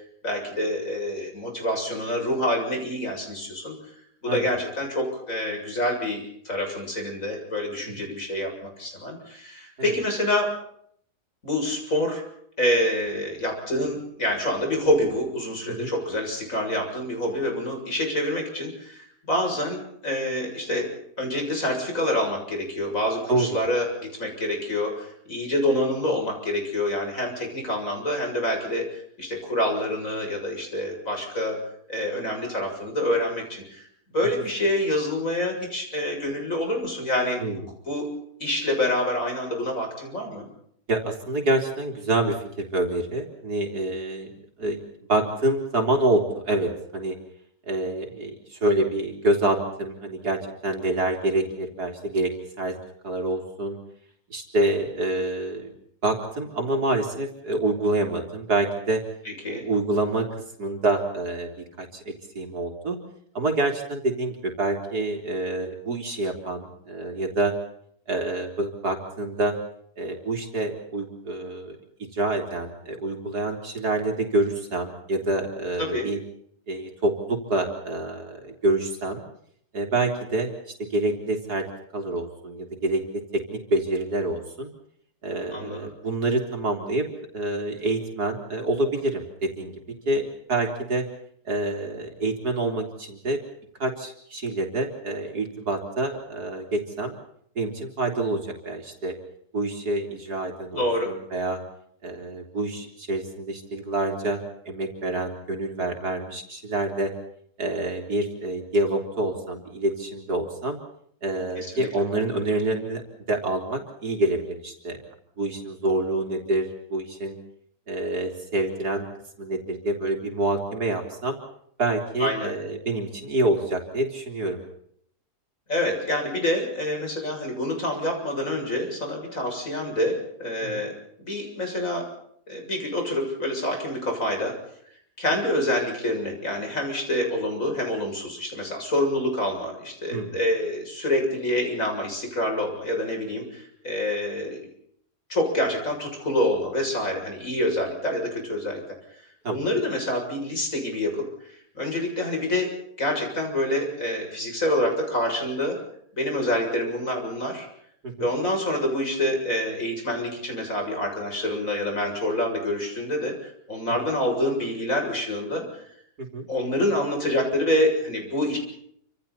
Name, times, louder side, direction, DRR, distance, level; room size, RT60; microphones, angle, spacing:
voice 1, 0.2-3.7 4.2-10.5 11.4-12.2 12.6-20.9 21.2-31.6 31.9-33.8 34.1-37.4 37.9-38.1 38.4-40.5 59.4-59.6 75.8-76.1 85.5-85.9 100.7-101.1 111.6-111.9 122.2-122.5 125.7-130.9 131.2-132.0 132.5-134.5 135.2-144.7 145.3-148.8 149.5-152.7 153.0-155.8 156.2-157.7 158.2-165.8 166.5-168.6, left 1 dB, 50° left, 2 dB, 7.6 m, -27 dB
voice 2, 23.3-23.6 37.4-37.6 40.9-44.3 44.6-44.8 45.1-47.2 47.7-52.3 52.6-52.8 53.0-53.8 54.3-55.7 56.0-59.0 59.5-60.3 60.6-63.0 63.3-67.5 68.1-69.5 70.0-76.2 76.7-79.2 79.7-80.5 80.8-81.7 81.9-84.7 85.2-87.1 87.3-89.7 90.1-91.0 91.5-93.4 93.8-97.1 97.6-99.2 99.5-101.6 102.0-107.1 107.6-110.8 111.2-113.0 113.3-115.0 115.4-117.4 117.9-119.1 119.4-121.4 121.8-124.6 130.6-130.9 140.1-140.4 149.4-149.7 158.0-158.3 166.2-166.5, right 2 dB, 70° right, 2 dB, 3.8 m, -27 dB
29.0 x 26.5 x 4.2 m, 0.66 s
omnidirectional pair, 1.7 m